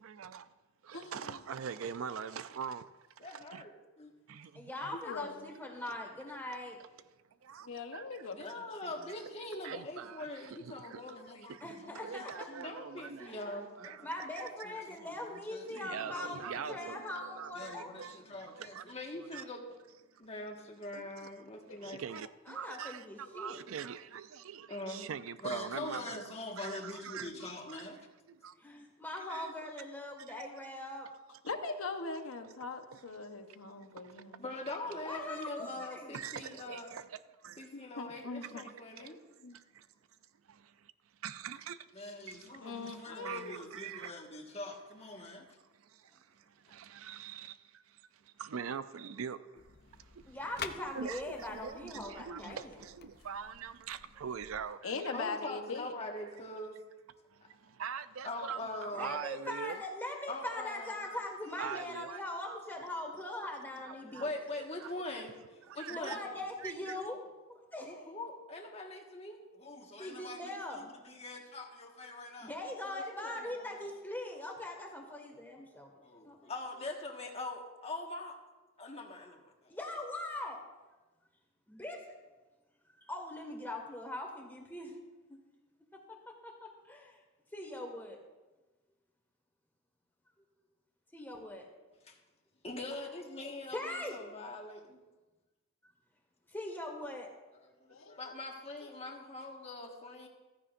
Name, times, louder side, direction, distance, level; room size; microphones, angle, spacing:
voice 1, 0.0-0.5 0.8-2.9 3.2-3.6 4.3-5.0 5.9-6.0 6.3-6.4 6.8-6.9 7.4-8.3 9.6-11.0 11.5-13.4 13.8-14.4 15.7-18.9 19.3-19.4 20.9-21.3 21.8-26.2 26.6-27.9 28.3-28.6 29.3-29.5 32.4-32.5 32.9-33.1 34.0-34.2 36.1-37.7 38.4-38.6 39.0-39.1 39.5-39.6 40.7-40.9 41.2-41.9 42.3-44.1 45.2-50.4 50.9-55.2 57.3-59.8 61.0-61.2 61.6-62.9 63.4-64.3 64.6-65.3 65.7-66.2 66.6-67.0, right 7 dB, 80° right, 0.4 m, -44 dB
voice 2, 0.9-1.4 4.9-5.5 7.6-8.4 21.7-22.0 23.5-23.6 31.4-34.4 35.6-35.7 37.7-38.7 39.0-39.1 39.4-39.6 42.6-43.6 54.8-55.9 97.9-98.2 98.8-98.9, left 4 dB, 80° left, 1.0 m, -41 dB
voice 3, 3.2-4.1 8.4-14.3 14.6-16.4 17.5-19.6 20.2-22.0 24.7-25.1 25.4-28.1 34.4-36.9 37.6-39.2 41.9-45.5 55.1-56.8 57.4-57.5 58.2-59.1 60.3-61.1 64.1-66.2 67.1-67.2 67.8-72.5 72.8-73.9 76.0-78.3 78.8-79.8 92.0-92.2 92.6-95.0 97.6-100.3, left 2 dB, 30° left, 1.5 m, -43 dB
voice 4, 4.5-6.8 11.6-12.5 13.2-13.5 14.0-17.9 22.5-23.6 28.6-31.1 35.0-36.2 42.4-42.5 50.3-52.7 59.0-64.3 65.9-67.2 67.5-68.0 70.0-70.9 72.4-76.0 76.2-76.4 79.7-80.6 81.7-82.0 83.0-85.0 85.3-85.4 86.4-87.2 87.5-88.2 91.1-91.7 93.7-94.2 96.5-97.3, left 1 dB, 10° left, 1.7 m, -41 dB
sound 1, 16.3-21.1, right 3 dB, 45° right, 4.3 m, -63 dB
sound 2, 49.6-54.6, left 7 dB, 50° left, 0.6 m, -49 dB
15.0 x 14.0 x 2.6 m
head